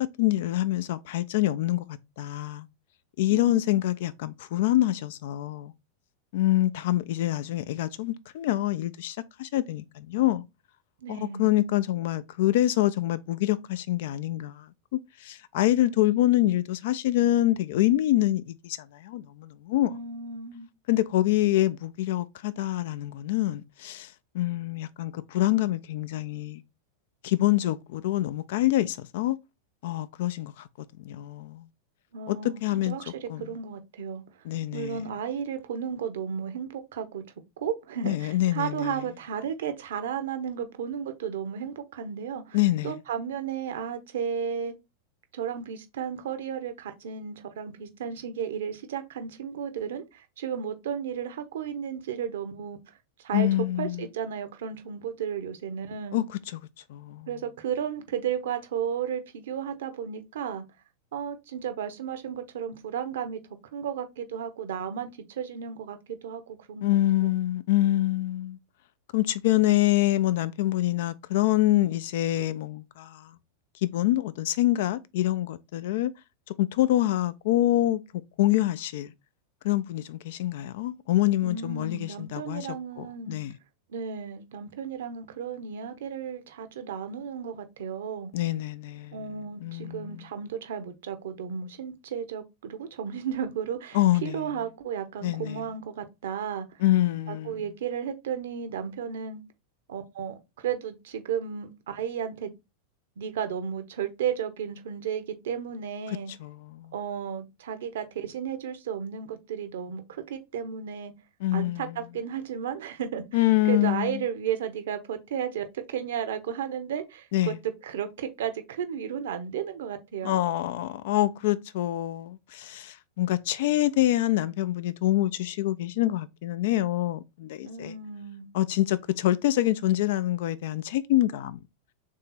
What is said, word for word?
똑같은 일을 하면서 발전이 없는 것 같다. 이런 생각이 약간 불안하셔서 음 다음 이제 나중에 애가 좀 크면 일도 시작하셔야 되니까요 어 네. 그러니까 정말 그래서 정말 무기력하신 게 아닌가. 그 아이를 돌보는 일도 사실은 되게 의미 있는 일이잖아요, 너무너무. 음. 근데 거기에 무기력하다라는 거는 음 약간 그 불안감이 굉장히 기본적으로 너무 깔려 있어서 어 그러신 것 같거든요. 아 어떻게 진짜 하면 확실히 조금 그런 것 같아요. 물론 네네. 아이를 보는 거 너무 행복하고 좋고 네 하루하루 네네네. 다르게 자라나는 걸 보는 것도 너무 행복한데요. 또 네네. 반면에 아 제 저랑 비슷한 커리어를 가진 저랑 비슷한 시기에 일을 시작한 친구들은 지금 어떤 일을 하고 있는지를 너무 잘 접할 수 음. 있잖아요, 그런 정보들을 어 요새는. 그쵸, 그쵸. 그래서 그런 그들과 저를 비교하다 보니까 어 진짜 말씀하신 것처럼 불안감이 더 큰 것 같기도 하고 나만 뒤처지는 것 같기도 하고 그런 것 같아요. 음 음. 그럼 주변에 뭐 남편분이나 그런 이제 뭔가 기분, 어떤 생각 이런 것들을 조금 토로하고 교 공유하실 그런 분이 좀 계신가요? 어머님은 좀 멀리 음 계신다고 하셨고. 남편이랑은 네. 네 남편이랑은 그런 이야기를 자주 나누는 것 같아요. 네네네. 어 지금 음. 잠도 잘 못 자고 너무 신체적으로 정신적으로 어 네. 피로하고 약간 네네. 공허한 것 같다라고 음. 얘기를 했더니 남편은 어 "그래도 지금 아이한테 네가 너무 절대적인 존재이기 때문에 그쵸. 어 자기가 대신해 줄 수 없는 것들이 너무 크기 때문에 음. 안타깝긴 하지만 그래도 음. 아이를 위해서 네가 버텨야지 어떻겠냐."라고 하는데 네. 그것도 그렇게까지 큰 위로는 안 되는 것 어. 같아요. 어 그렇죠. 뭔가 최대한 남편분이 도움을 주시고 계시는 것 같기는 해요. 근데 이제 음. 어 진짜 그 절대적인 존재라는 거에 대한 책임감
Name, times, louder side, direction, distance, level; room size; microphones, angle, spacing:
voice 1, 0.2-2.7 3.2-5.7 6.3-10.4 11.1-14.7 15.2-19.9 20.9-26.6 27.2-29.4 29.8-30.7 31.0-31.6 32.3-33.0 33.3-33.5 34.5-35.0 38.0-39.0 42.5-42.9 53.3-54.0 56.1-56.2 56.5-56.6 56.9-57.3 66.8-68.6 69.1-73.3 73.8-76.1 76.6-78.0 78.4-79.1 79.6-82.7 83.0-83.5 88.3-89.2 89.6-90.2 93.9-94.4 95.2-95.6 96.8-97.6 106.4-106.9 111.4-111.9 113.3-114.2 117.3-117.6 120.2-127.9 128.5-131.6, left 15 dB, 55° left, 0.3 m, -26 dB
voice 2, 3.3-3.8 11.0-11.5 19.9-20.7 32.1-34.4 34.7-37.2 37.6-42.6 42.8-44.7 45.3-52.8 53.2-56.2 57.3-60.6 61.1-63.4 63.7-67.3 81.4-83.4 83.9-88.3 89.1-96.8 97.3-99.4 99.9-102.5 103.2-106.3 106.9-111.1 111.5-113.3 113.6-120.4 127.6-128.5, right 8 dB, 60° right, 0.7 m, -34 dB
3.6 x 2.7 x 4.0 m
figure-of-eight pair, 90°, 0 cm